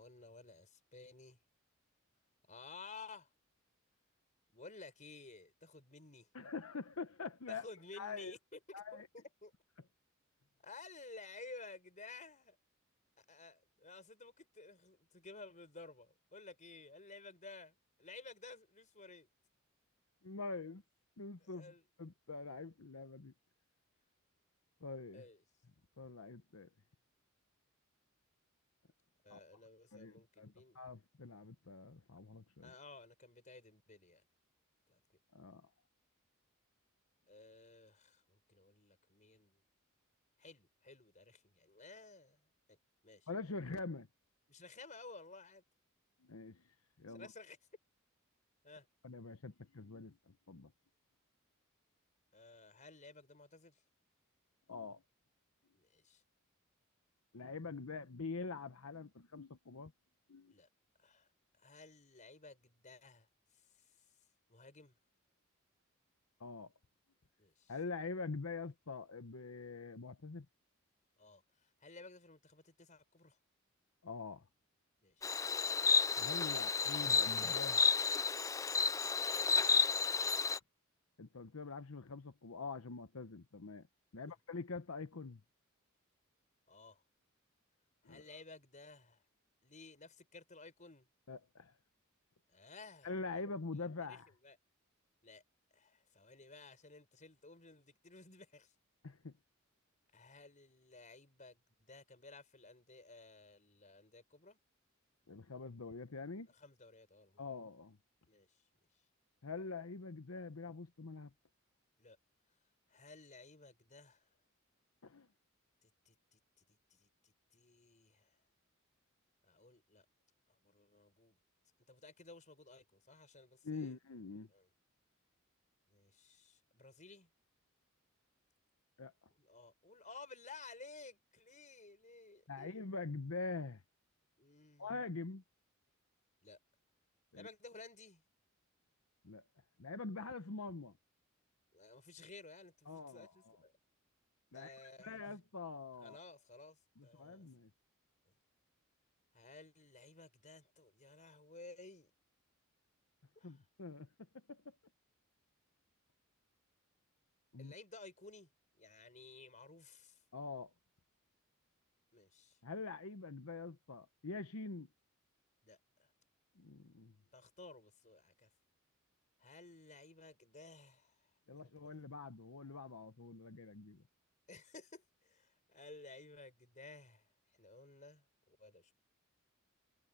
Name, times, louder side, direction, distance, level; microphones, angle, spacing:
voice 1, 0.0-1.4 2.5-3.3 4.5-6.3 7.5-9.0 9.4-9.5 10.6-12.6 13.2-19.3 21.4-21.8 25.1-25.4 29.2-30.8 32.6-34.2 34.9-35.2 37.3-39.6 40.4-42.4 42.7-42.8 43.0-43.3 44.5-45.6 47.1-47.6 48.6-48.8 52.3-53.8 55.7-56.2 60.5-60.7 61.0-61.3 61.6-64.1 64.5-64.9 67.4-67.8 71.2-73.4 75.0-75.5 84.1-84.3 86.7-87.0 88.0-89.2 89.6-91.1 92.5-93.1 94.1-94.6 95.2-95.4 95.7-98.7 100.1-104.6 106.5-107.4 108.3-108.6 112.0-112.2 112.9-114.3 115.8-116.4 116.7-118.4 119.4-120.0 120.5-121.4 121.9-124.0 124.5-124.7 125.9-127.3 129.3-132.8 134.4-134.9 136.4-136.6 137.3-138.2 141.7-143.7 144.5-145.2 146.0-147.5 148.2-148.3 149.3-152.1 153.3-153.6 157.6-158.5 158.8-160.2 162.1-162.6 165.6-166.1 167.3-168.5 169.4-171.9 174.5-177.3 177.6-178.9, left 3 dB, 35° left, 5.1 m, -55 dB
voice 2, 6.3-7.6 7.9-8.3 8.7-9.1 20.2-20.8 21.2-21.7 22.0-23.3 24.8-25.2 26.0-26.7 29.3-29.4 29.9-32.7 35.3-35.7 43.3-44.1 46.2-46.6 47.0-47.3 49.0-50.7 54.7-55.0 57.3-59.9 60.3-60.5 66.4-66.7 67.7-70.5 74.0-74.4 76.2-77.8 81.2-83.9 84.1-85.4 88.0-88.2 91.3-91.7 93.0-94.3 99.0-99.3 105.3-106.5 107.4-108.0 109.4-111.3 115.0-115.3 123.6-124.5 129.0-129.1 132.5-133.8 134.8-135.4 137.3-137.5 139.2-139.4 139.8-140.9 142.9-143.6 144.5-144.7 145.0-146.2 147.0-147.7 153.4-154.1 154.5-154.8 157.5-157.7 160.3-160.7 162.6-164.9 166.6-167.1 171.5-174.0, left 4 dB, 85° left, 0.9 m, -45 dB
Insect, 75.2-80.6, left 5 dB, 15° left, 0.3 m, -32 dB
head